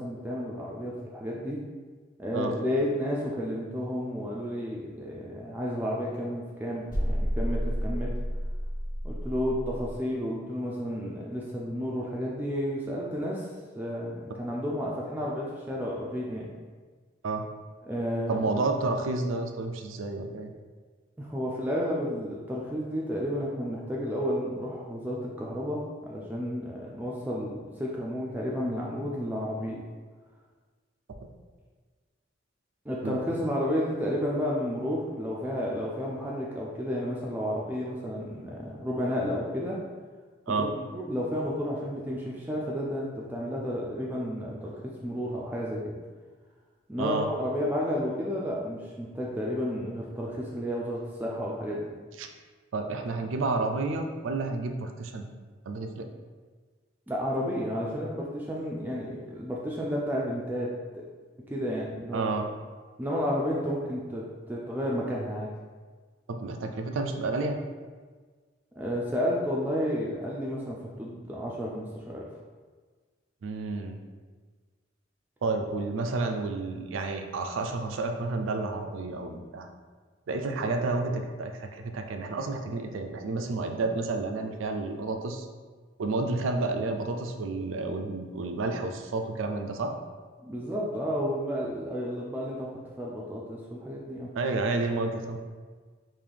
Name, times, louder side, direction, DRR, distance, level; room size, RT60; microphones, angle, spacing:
voice 1, 0.0-1.6 2.2-8.1 9.0-13.5 13.8-16.5 17.8-18.5 21.2-29.8 32.9-39.7 40.6-46.0 46.9-51.9 57.1-61.1 61.5-62.3 63.0-65.5 68.8-72.3 90.4-94.3, equal, 10° right, -4 dB, 0.3 m, -32 dB
sound 1, 6.9-10.0, equal, 45° left, 1.1 m, -30 dB
voice 2, 18.3-20.5 33.0-33.2 40.5-40.7 47.0-47.3 52.2-52.3 52.7-55.3 55.7-56.1 62.1-62.5 66.3-67.6 73.4-74.0 75.4-79.7 80.3-85.5 86.0-89.9 94.3-95.4, right 3 dB, 85° right, 5 dB, 0.4 m, -30 dB
3.8 x 2.6 x 3.3 m, 1.5 s
head